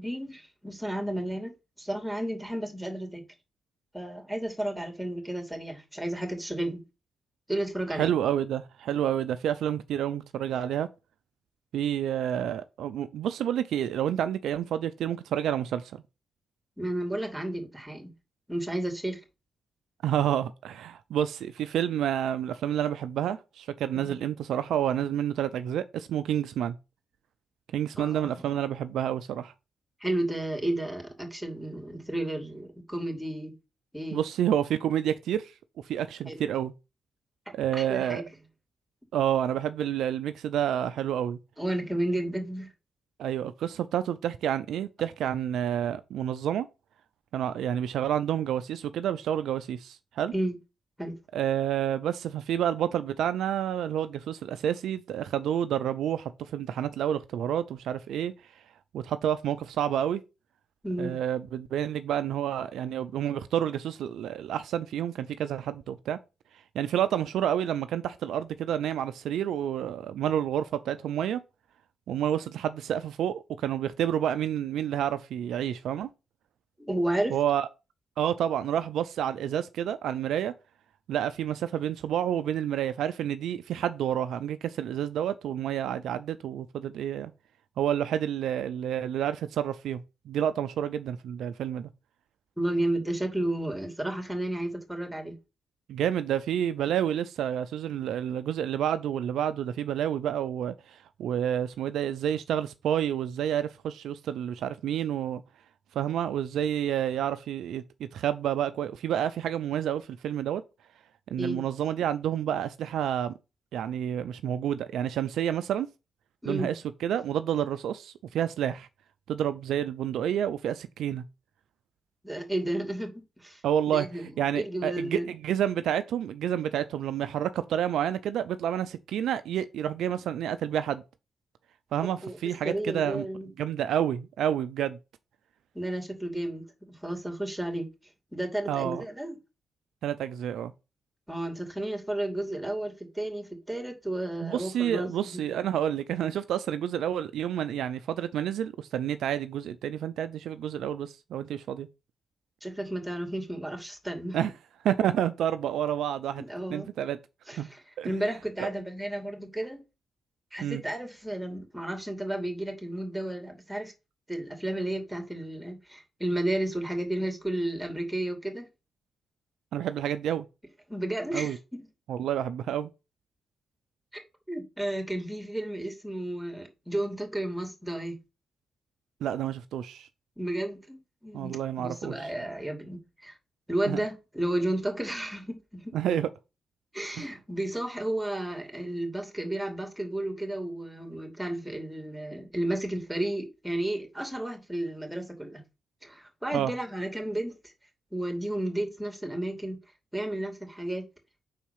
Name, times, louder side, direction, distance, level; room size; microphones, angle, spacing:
voice 1, 0.0-1.5 1.8-3.3 3.9-6.8 7.5-8.1 16.8-18.1 18.5-19.2 28.0-28.5 30.0-33.5 33.9-34.2 36.3-36.4 37.7-38.2 41.6-42.7 50.3-50.6 51.0-51.2 60.8-61.2 76.8-77.3 92.6-95.4 111.4-111.6 116.4-116.7 122.2-123.6 123.9-125.3 132.2-132.4 132.6-133.5 135.7-137.9 138.3-139.4 141.3-145.5 152.6-154.4 156.4-156.9 157.5-159.8 160.5-163.9 164.3-168.7 170.9-171.6 174.5-178.2 180.4-183.3 183.7-186.2 186.9-195.6 196.0-197.7 198.1-199.8 200.1-201.0, right 1 dB, 5° right, 2.6 m, -32 dB
voice 2, 7.9-10.9 11.7-15.9 20.0-26.7 27.7-29.5 34.1-35.5 35.9-36.7 37.5-38.2 39.1-41.4 43.2-46.7 47.3-50.3 51.3-58.3 58.9-60.2 61.0-66.2 66.7-71.4 72.1-76.1 77.3-77.7 78.2-80.5 81.1-87.3 87.8-91.9 95.9-105.4 106.0-107.8 108.1-110.6 111.3-113.3 113.7-115.9 116.4-118.9 119.3-121.2 123.6-131.0 131.9-133.2 133.6-135.0 138.7-139.0 140.0-140.7 144.4-151.9 154.3-154.5 154.8-156.4 156.7-157.2 157.6-157.7 158.0-158.1 158.6-158.7 160.6-160.8 169.7-170.5 171.3-171.6 172.1-172.9 179.2-180.1 181.3-182.1 183.8-184.0 185.9-186.3 187.2-187.3 196.5-196.7, right 10 dB, 80° right, 0.4 m, -29 dB
5.6 x 4.2 x 5.4 m
supercardioid pair, 45°, 0 cm